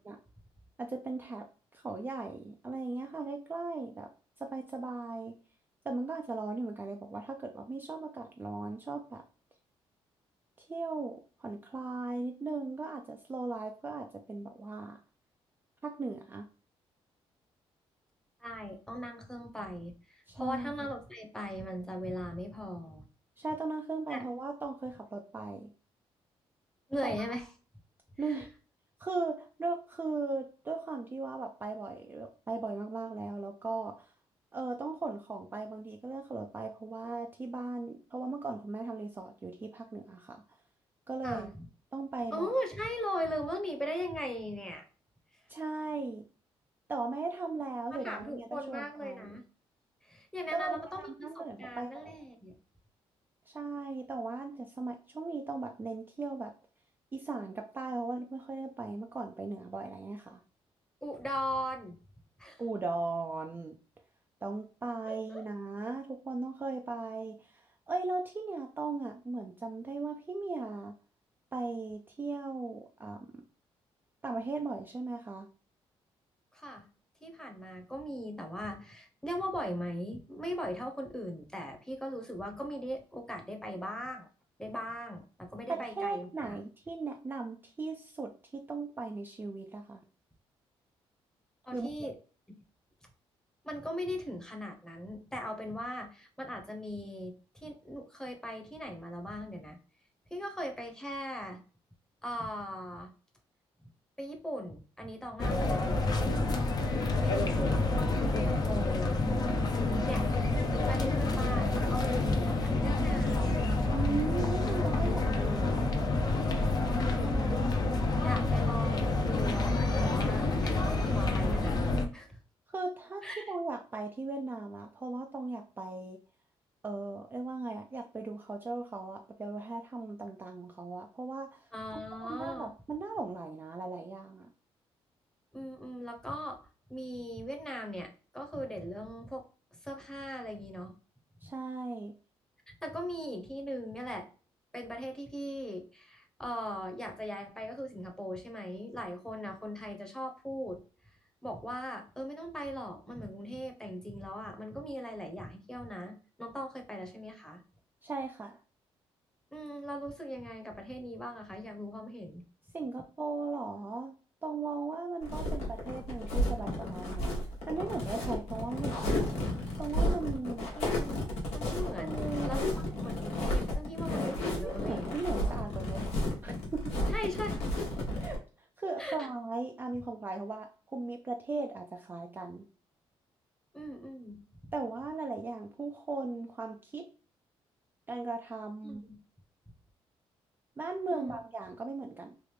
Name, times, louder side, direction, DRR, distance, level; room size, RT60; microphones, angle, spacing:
voice 1, 0.8-4.1 4.4-5.4 5.9-9.2 10.6-15.0 15.8-16.5 20.3-20.7 23.4-25.7 27.0-27.1 28.2-28.5 29.0-34.1 34.5-40.4 41.1-41.5 41.9-42.5 45.5-46.2 46.9-49.4 50.5-52.2 53.5-56.5 57.1-60.4 62.6-63.8 64.4-70.9 71.5-73.4 74.2-75.5 85.7-90.0 91.7-92.1 113.9-115.9 122.7-126.2 126.8-132.0 132.3-134.5 141.4-142.1 158.0-158.6 162.7-169.4 169.8-170.7 172.0-172.7 174.6-176.0 176.4-177.0 178.2-182.6 184.7-187.1 188.1-189.0 190.8-192.3, right 3 dB, 20° right, 3 dB, 0.4 m, -38 dB
voice 2, 18.4-23.0 24.1-24.2 26.9-27.5 28.3-28.4 41.2-41.5 42.3-44.8 47.9-49.4 50.0-52.5 61.0-61.9 62.4-62.6 65.0-65.4 76.5-76.9 77.2-84.3 84.6-86.6 91.7-92.2 92.5-92.6 93.6-99.8 100.3-101.6 102.2-103.1 103.8-103.9 104.2-106.4 107.2-108.1 108.4-109.2 110.0-110.2 110.9-113.6 114.9-115.3 117.2-117.8 118.2-121.7 122.1-122.4 123.2-123.5 131.7-132.7 135.5-136.6 136.9-139.4 139.8-140.9 142.7-144.3 144.7-150.8 151.4-157.6 159.5-162.4 170.7-171.2 171.5-172.6 173.0-175.1 177.1-177.6 179.0-179.1 183.7-184.7 188.8-189.2 191.1-191.4, equal, 5° left, 3 dB, 0.8 m, -39 dB
sound 1, 105.4-122.1, left 2 dB, 40° left, 0.6 m, -28 dB
sound 2, 165.2-178.4, left 1 dB, 90° left, 1.2 m, -32 dB
3.1 x 2.4 x 3.3 m, 0.37 s
cardioid pair, 120°, 10 cm